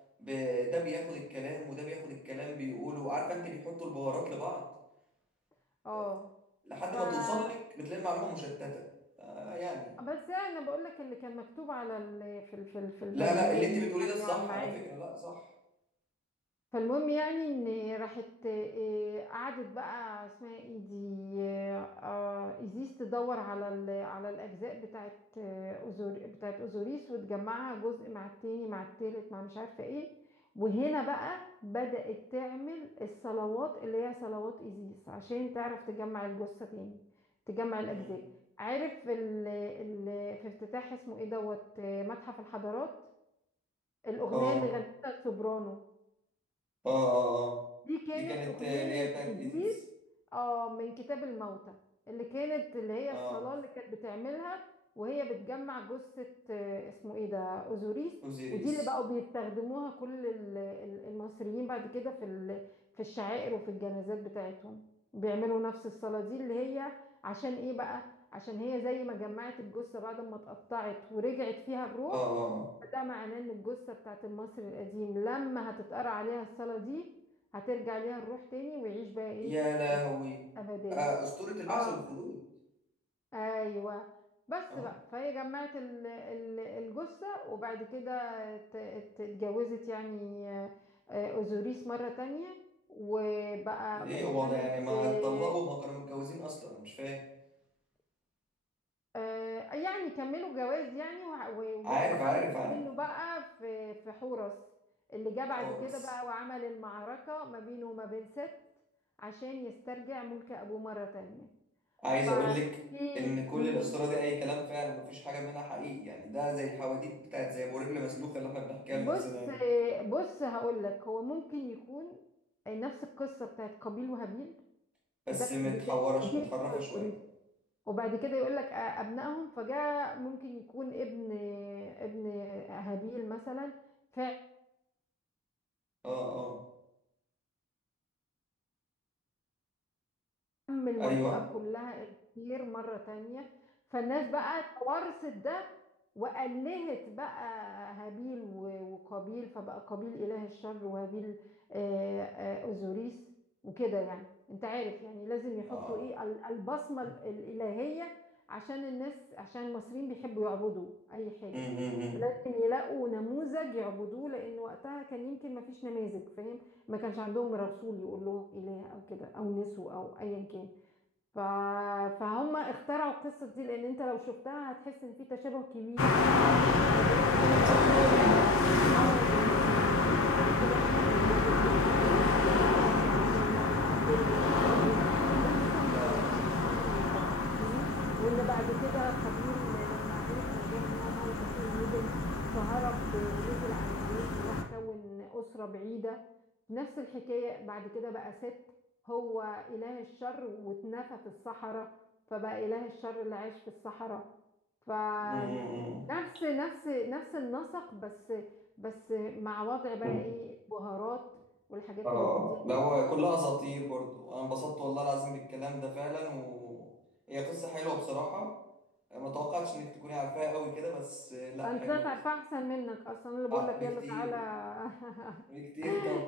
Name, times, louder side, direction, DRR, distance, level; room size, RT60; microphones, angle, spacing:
voice 1, 0.2-4.7 5.9-6.0 6.7-8.9 9.2-9.9 13.1-15.4 37.9-38.1 44.3-44.7 46.8-47.6 48.1-49.6 53.1-53.4 58.2-58.7 72.1-72.6 79.4-80.5 80.9-82.4 84.7-84.9 94.0-97.2 101.8-102.8 105.6-105.8 112.0-112.7 113.1-119.5 125.3-127.1 136.0-136.6 141.0-141.4 155.7-156.0 161.5-162.2 177.4-178.4 185.9-186.4 187.5-187.6 205.3-206.1 210.0-210.2 212.0-216.9 217.3-218.5 219.1-222.0 223.5-223.7 224.0-224.3 225.5-226.2, equal, 5° right, -4 dB, 1.9 m, -35 dB
voice 2, 5.8-6.3 6.9-7.5 10.0-13.7 14.2-14.9 16.7-30.1 30.3-37.0 37.5-38.2 38.6-43.0 44.0-45.8 47.9-49.8 50.3-51.8 52.1-54.6 55.0-58.2 58.5-62.6 63.0-64.8 65.1-68.1 68.3-72.2 72.9-77.1 77.5-79.6 79.9-80.0 80.6-81.1 81.7-82.0 83.3-84.1 84.5-90.7 91.1-92.6 92.9-95.5 99.1-104.6 105.1-108.5 109.2-111.5 112.3-112.6 112.9-113.9 118.9-122.2 122.7-124.5 125.3-125.8 126.3-127.1 127.9-133.8 134.1-134.3 140.7-143.5 143.9-145.7 146.2-151.4 151.7-153.2 153.6-158.1 158.5-161.6 162.2-166.6 166.9-170.7 171.3-176.3 176.9-177.7 178.4-178.5 178.9-180.0 180.3-185.0 185.4-187.9 188.2-192.1 192.5-196.2 196.7-198.5 199.1-201.9 202.3-204.2 204.9-205.6 206.1-208.5 208.8-211.2 211.7-212.6 221.6-225.4 225.8-226.2, left 1 dB, 10° left, 4 dB, 0.3 m, -38 dB
City Night - Traffic crickets dogs barking people, 176.0-194.6, left 3 dB, 80° left, 0.9 m, -28 dB
10.5 x 6.0 x 2.6 m, 0.83 s
head